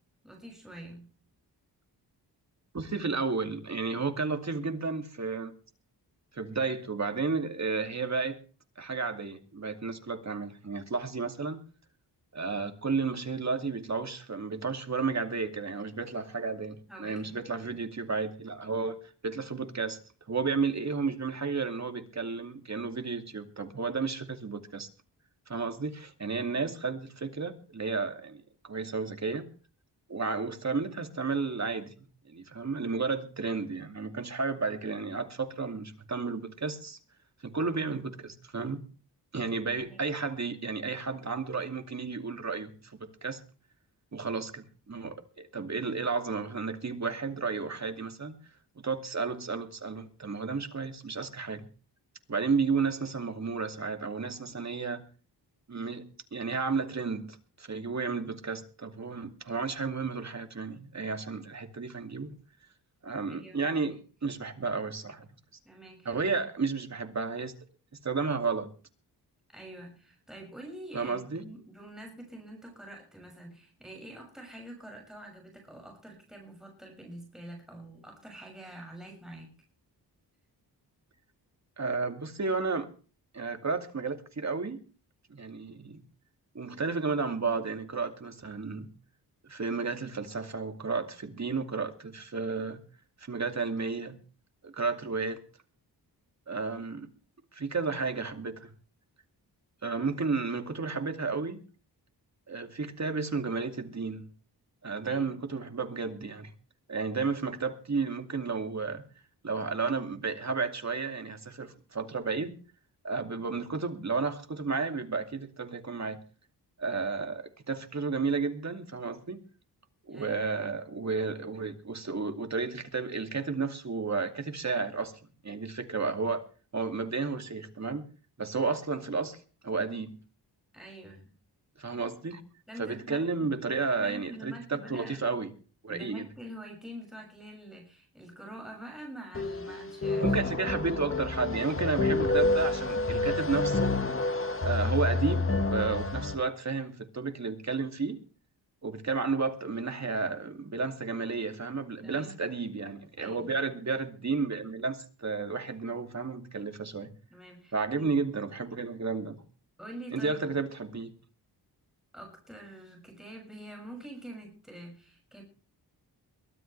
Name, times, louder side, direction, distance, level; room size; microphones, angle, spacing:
voice 1, 0.2-1.1 16.9-17.8 39.8-40.0 63.3-64.0 65.6-66.2 69.5-79.5 105.1-105.4 120.1-120.4 130.7-131.3 132.7-133.5 134.0-135.2 135.9-140.4 152.0-152.5 153.2-153.7 157.3-158.1 159.8-160.6 162.1-165.4, right 1 dB, ahead, 6.7 m, -46 dB
voice 2, 2.7-5.5 6.3-8.4 8.8-11.6 12.3-19.0 19.2-20.0 20.3-24.9 25.5-29.5 30.1-37.0 37.4-38.8 39.3-43.4 44.1-48.3 48.8-51.7 52.3-55.0 55.7-62.3 63.0-65.3 66.0-67.5 68.0-68.7 70.9-71.4 81.8-82.9 83.3-84.8 85.3-86.0 86.5-88.9 89.4-92.8 93.2-94.2 94.6-95.4 96.5-97.1 97.5-98.7 99.8-101.6 102.5-104.3 104.8-106.5 106.9-109.0 109.4-112.6 113.0-116.2 116.8-119.4 120.1-125.1 125.4-126.4 126.7-128.1 128.4-129.4 129.6-130.2 131.8-132.4 132.8-135.5 135.8-136.2 140.2-144.0 144.6-148.2 148.8-157.1 157.7-159.4 160.1-161.1, right 4 dB, 40° right, 2.5 m, -32 dB
sound 1, 139.3-146.3, left 3 dB, 30° left, 1.7 m, -28 dB
22.5 x 13.0 x 3.3 m
wide cardioid pair, 95°, 41 cm